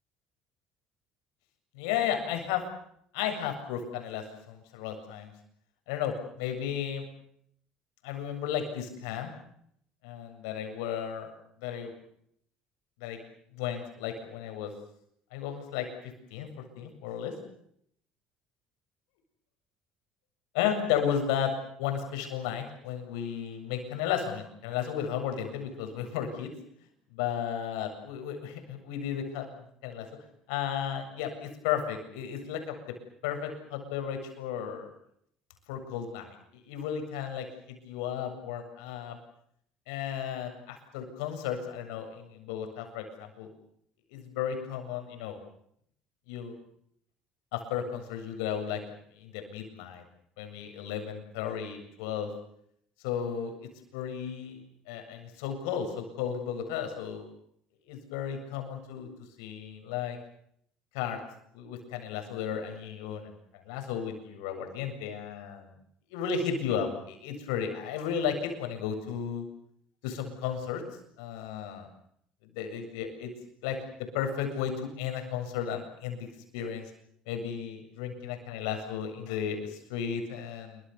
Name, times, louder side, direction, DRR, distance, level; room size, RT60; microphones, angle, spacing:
voice 1, 1.7-2.6 3.1-5.3 5.9-7.1 8.0-9.3 10.0-11.3 11.6-11.9 13.0-13.2 13.5-14.7 15.3-15.9 16.3-16.5 16.8-17.3 20.5-21.5 21.8-26.5 27.1-29.5 29.8-30.1 30.5-32.8 33.2-34.9 35.7-37.5 37.8-39.2 39.9-43.5 44.1-45.4 46.3-46.6 47.5-48.8 49.1-50.1 50.4-52.3 53.0-53.5 53.9-54.6 54.9-57.2 57.9-59.1 59.4-60.2 60.9-61.2 61.5-65.7 66.1-69.4 70.0-70.8 71.2-71.9 72.5-73.3 73.6-76.3 76.5-76.9 77.3-80.8, left 8 dB, 85° left, 5 dB, 7.7 m, -34 dB
27.5 x 25.5 x 7.2 m, 0.71 s
supercardioid pair, 85°, 3 cm